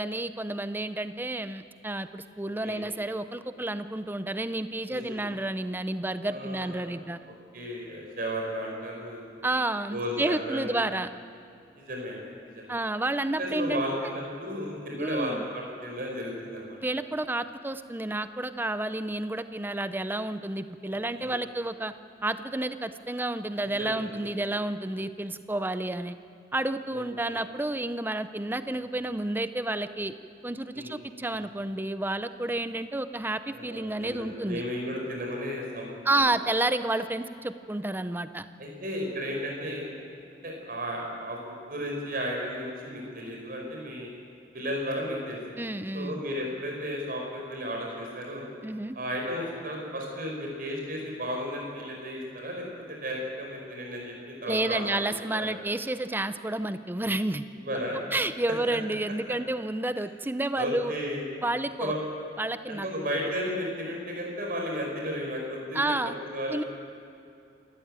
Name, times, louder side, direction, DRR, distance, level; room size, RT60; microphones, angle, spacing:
voice 1, 0.0-7.2 9.4-11.1 12.7-14.1 15.0-15.4 16.8-21.9 22.2-26.2 26.5-30.1 30.4-34.6 36.0-38.5 45.6-46.2 48.6-49.0 54.5-57.4 58.1-60.9 61.4-61.9 62.4-62.9 65.7-66.1 66.5-66.6, right 2 dB, 10° right, 11 dB, 0.6 m, -30 dB
voice 2, 4.9-5.3 6.2-7.0 7.5-9.2 9.9-10.8 11.9-12.7 13.4-16.8 20.9-21.4 23.6-24.2 26.9-27.3 30.7-31.0 33.5-35.9 36.1-36.2 38.6-39.9 40.4-44.1 44.5-45.6 45.9-48.5 49.0-55.1 55.3-55.5 57.5-58.2 60.6-61.2 61.8-62.0 62.7-66.0 66.2-66.7, equal, 50° right, -1 dB, 5.4 m, -34 dB
28.0 x 14.0 x 8.9 m, 2.6 s
head